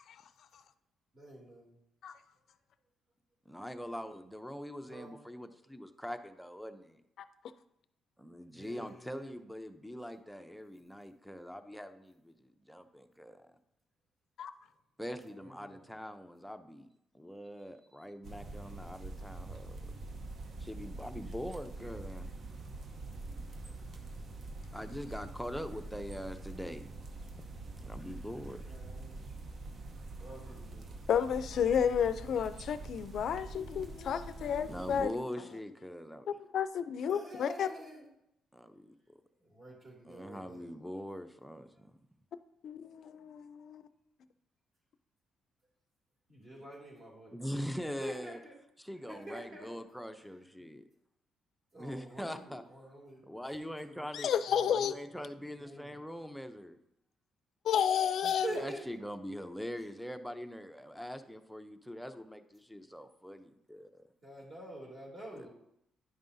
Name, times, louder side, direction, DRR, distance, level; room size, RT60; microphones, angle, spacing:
voice 1, 1.1-1.7 4.9-5.1 8.5-9.3 15.2-15.8 17.6-17.9 28.6-29.2 30.2-31.0 37.0-38.0 39.4-40.7 46.3-47.3 48.0-48.5 49.1-49.7 51.7-54.9 55.3-56.0 58.2-58.9 64.2-65.5, right 1 dB, 35° right, -2 dB, 2.7 m, -47 dB
voice 2, 3.5-7.0 8.2-13.4 15.0-16.9 17.1-19.9 20.6-22.3 24.7-26.9 27.8-28.7 34.7-36.3 38.5-39.2 40.0-41.9 47.3-48.4 48.8-50.8 51.8-52.6 53.3-54.3 54.7-56.8 58.5-64.0 65.3-65.5, equal, ahead, 7 dB, 0.6 m, -43 dB
sound 1, 18.2-35.0, right 2 dB, 55° right, 0.8 m, -45 dB
voice 3, 31.1-35.3 36.3-37.7 42.6-43.8 54.1-54.9 57.6-58.6, left 8 dB, 65° left, 13 dB, 0.4 m, -31 dB
9.8 x 5.4 x 2.6 m, 0.79 s
cardioid pair, 90°, 0 cm